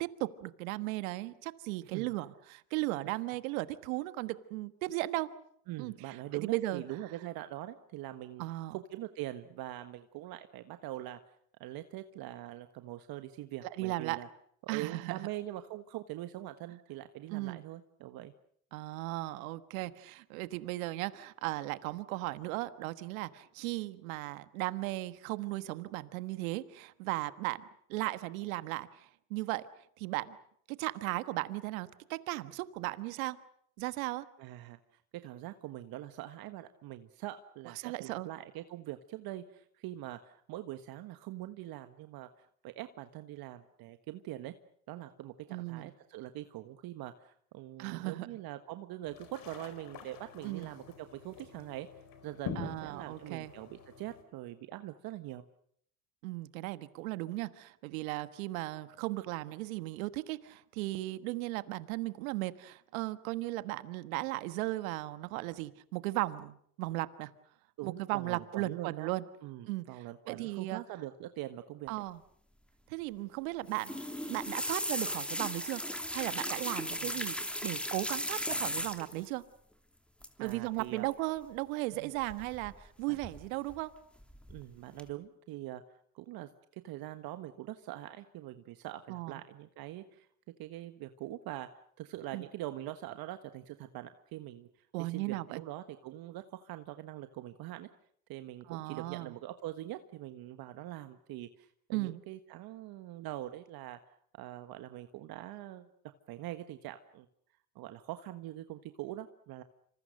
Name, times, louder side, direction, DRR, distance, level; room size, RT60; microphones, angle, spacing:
voice 1, 0.0-5.3 5.8-6.8 8.4-8.8 13.8-14.2 14.7-15.2 17.3-17.6 18.7-29.6 30.0-30.4 30.7-33.4 33.8-34.3 37.8-38.3 45.5-45.9 47.8-48.3 50.4-50.7 52.6-53.5 56.2-67.3 67.8-69.2 69.7-70.8 71.9-72.2 72.9-74.0 74.3-75.8 76.1-77.4 77.6-79.4 80.4-83.9 89.1-89.4 92.3-92.4 94.9-95.6 98.7-99.3 101.9-102.2, right 19 dB, 80° right, 13 dB, 1.4 m, -36 dB
voice 2, 5.7-8.4 8.7-11.2 11.6-14.3 14.6-18.3 34.4-44.5 44.9-51.9 52.2-55.4 67.8-69.1 69.4-71.9 77.0-77.1 80.4-81.1 82.0-82.1 83.1-83.2 84.5-90.3 90.6-97.9 98.3-104.0 104.3-105.9 106.3-107.3 107.7-109.6, right 14 dB, 60° right, 9 dB, 1.5 m, -43 dB
sound 1, 49.0-54.2, left 7 dB, 55° left, 4.4 m, -46 dB
sound 2, 73.7-79.3 80.2-80.5 80.8-81.1 82.3-82.9 83.2-83.8 84.2-84.6 85.0-85.1, equal, 5° left, 2.9 m, -36 dB
27.0 x 26.0 x 6.5 m, 0.67 s
supercardioid pair, 85°, 41 cm